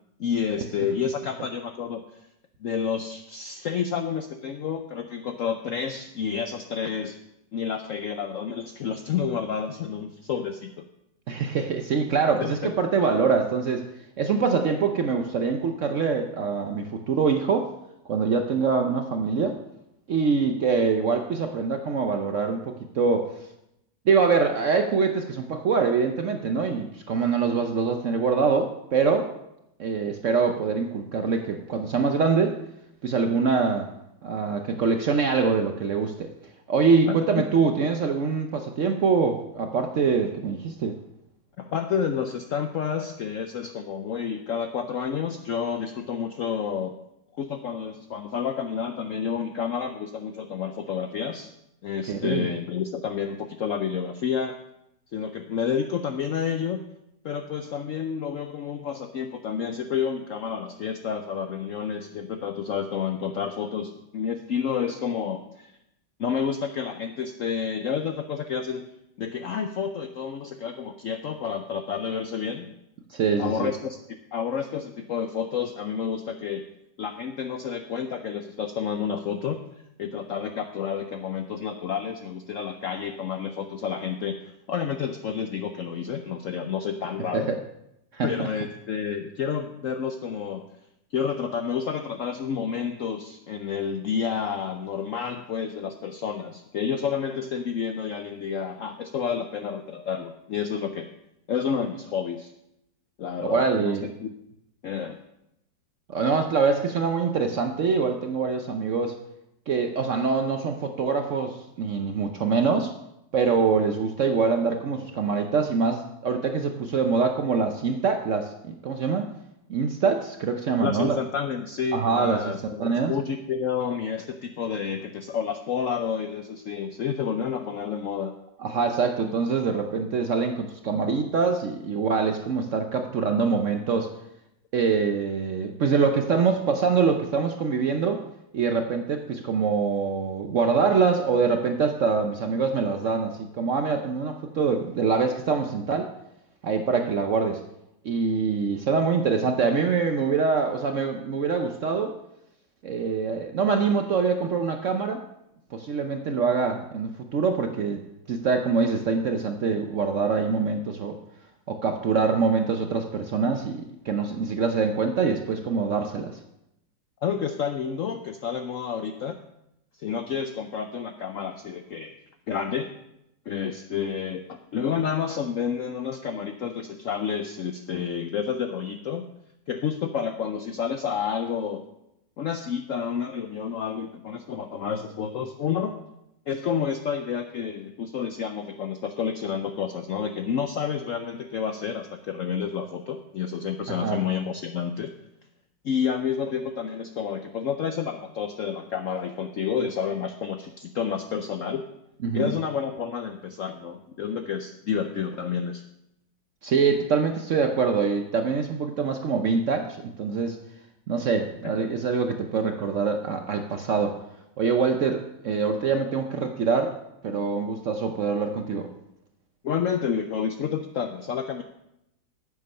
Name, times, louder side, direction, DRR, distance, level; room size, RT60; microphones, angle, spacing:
voice 1, 0.2-2.2 2.6-7.2 7.5-10.9 12.4-12.7 37.1-37.4 41.6-46.9 47.4-51.5 51.8-54.6 55.1-56.8 57.2-65.7 66.2-68.9 69.2-72.7 73.4-74.0 74.3-76.6 77.0-79.6 80.0-87.5 88.2-90.6 91.1-101.1 101.5-102.5 103.2-104.3 104.8-105.2 120.8-128.3 167.2-169.4 170.0-172.1 172.5-172.9 173.5-179.3 179.7-181.9 182.4-186.0 186.5-195.2 195.8-201.8 202.3-205.8 211.6-211.8 219.6-221.6, left 7 dB, 75° left, 7 dB, 0.7 m, -30 dB
voice 2, 11.3-13.8 14.2-17.7 18.1-19.6 20.1-23.3 24.1-29.3 29.8-32.6 33.0-33.9 34.2-36.3 36.7-41.0 52.1-52.5 73.1-73.7 87.3-87.6 88.1-88.5 103.4-104.1 106.1-109.1 109.7-112.9 113.3-119.3 119.7-121.2 121.9-123.2 128.6-134.1 134.7-138.2 138.5-146.1 146.6-147.6 148.0-152.1 152.8-155.2 155.7-158.0 158.3-161.2 161.7-166.3 193.9-194.2 202.2-202.5 206.6-210.6 211.1-214.2 214.6-216.9 217.2-218.9, right 5 dB, 65° right, 6 dB, 0.8 m, -24 dB
9.7 x 8.4 x 5.4 m, 0.84 s
omnidirectional pair, 2.0 m